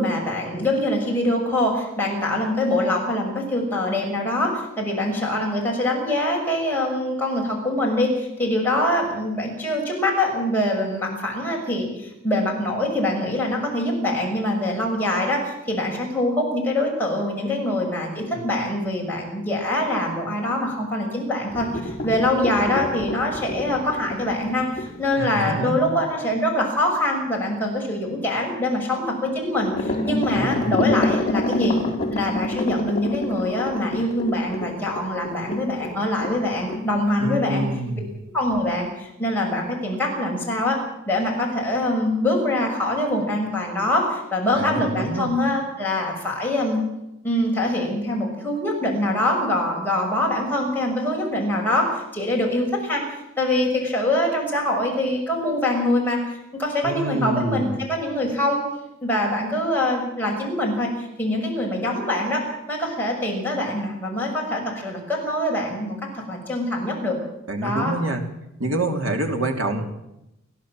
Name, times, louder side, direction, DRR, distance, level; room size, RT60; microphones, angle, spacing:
voice 1, 0.0-31.8 32.1-37.7 38.3-40.8 41.0-46.8 47.2-53.0 53.4-56.2 56.5-58.6 59.0-66.0 66.3-67.2 67.6-67.9, left 1 dB, 10° left, -3 dB, 6.6 m, -24 dB
sound 1, 21.5-26.2 29.5-36.4 36.7-36.9 37.2-37.3 37.7-37.8, left 2 dB, 30° left, 3.7 m, -28 dB
voice 2, 25.2-25.8 30.3-30.9 37.2-38.1 44.5-45.3 56.8-57.8 67.5-68.2 68.6-69.9, right 1 dB, 85° right, 3 dB, 3.0 m, -26 dB
30.0 x 11.5 x 7.6 m, 0.90 s
head